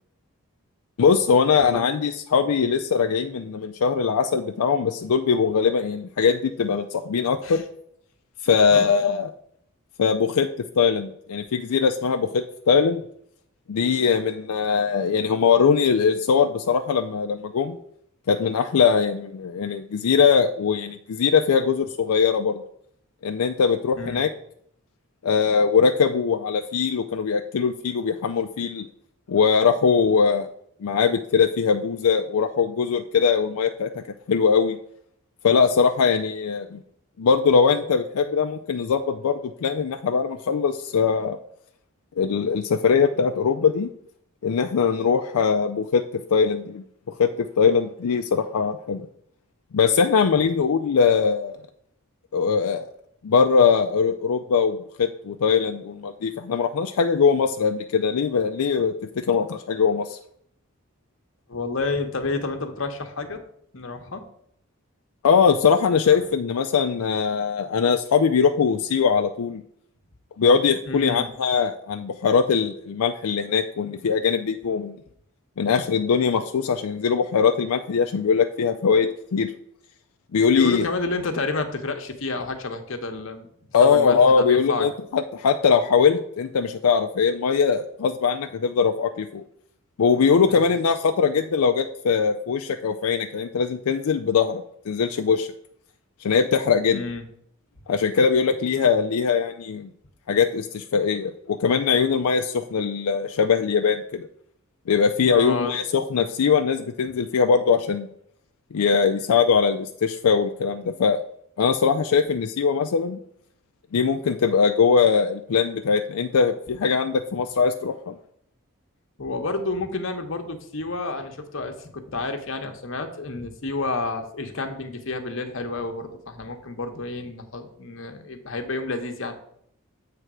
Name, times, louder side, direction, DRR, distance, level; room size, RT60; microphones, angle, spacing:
voice 1, 1.0-7.6 8.4-9.3 10.0-10.5 10.8-13.0 13.7-17.8 18.3-22.6 23.2-24.3 25.2-28.9 29.3-30.5 30.8-34.8 35.4-36.8 37.2-41.4 42.2-43.9 44.4-46.8 47.2-49.1 49.7-51.6 52.3-52.9 53.2-60.2 65.2-69.6 70.4-75.0 75.6-79.5 80.3-80.9 83.7-89.4 90.0-95.5 96.2-97.0 97.9-99.9 100.3-104.3 104.9-108.1 108.7-111.2 111.6-113.2 113.9-118.2, left 6 dB, 85° left, 5 dB, 0.4 m, -21 dB
voice 2, 61.5-63.4 63.7-64.2 66.1-66.2 70.9-71.3 80.5-83.5 83.8-84.9 90.5-90.6 96.9-97.2 98.7-98.9 105.3-105.8 119.2-129.3, left 3 dB, 60° left, 6 dB, 0.9 m, -30 dB
7.9 x 3.3 x 6.1 m, 0.69 s
head